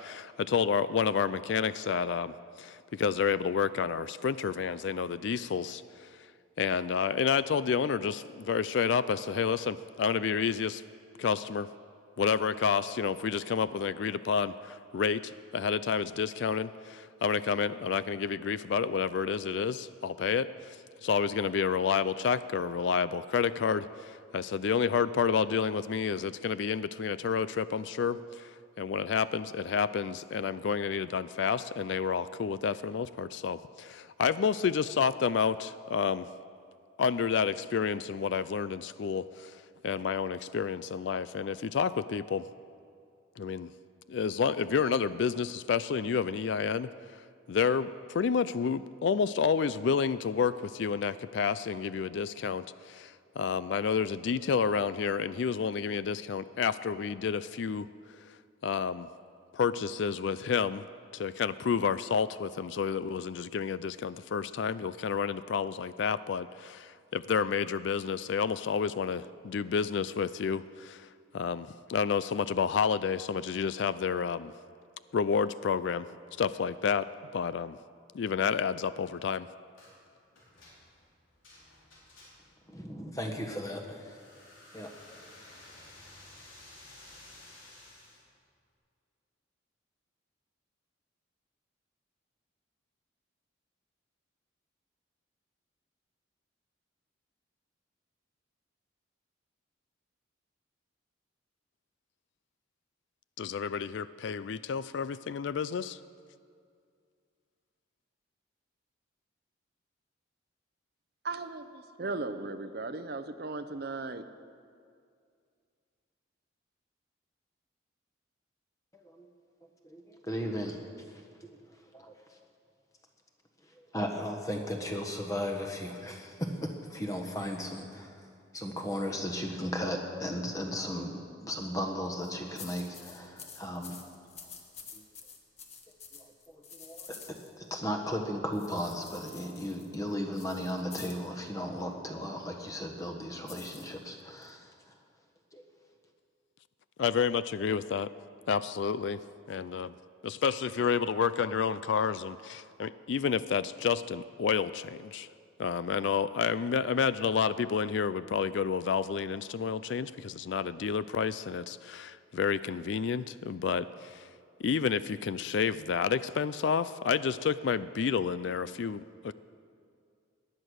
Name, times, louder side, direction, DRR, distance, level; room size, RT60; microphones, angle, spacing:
voice 1, 0.0-6.1 6.6-10.8 11.2-11.7 12.2-36.3 37.0-42.4 43.4-43.7 44.1-46.9 47.5-57.9 58.6-59.1 59.5-60.8 61.1-71.1 71.3-74.5 75.1-76.1 76.4-77.1 77.3-77.8 78.1-79.5 103.4-106.0 147.0-148.1 148.5-149.2 149.5-149.9 150.2-155.3 155.6-164.3 164.6-169.3, left 6 dB, 65° left, 16 dB, 0.3 m, -30 dB
sound 1, 79.8-80.0 80.3-82.6 84.0-88.2, left 1 dB, 85° left, 4.5 m, -54 dB
voice 2, 82.7-84.2 84.7-84.9 118.9-119.3 119.8-120.8 121.1-121.2 121.9-122.1 123.6-128.2 128.5-131.1 131.4-134.0 134.9-135.0 136.1-137.2 137.6-144.9 145.5-145.6, equal, 15° left, 3 dB, 1.3 m, -36 dB
voice 3, 111.2-114.3, right 3 dB, 50° right, 11 dB, 0.6 m, -37 dB
sound 2, 132.1-132.3 132.6-137.8 138.5-141.3 143.5-144.5, left 6 dB, 35° left, 1.3 m, -49 dB
18.5 x 11.0 x 6.4 m, 2.3 s
head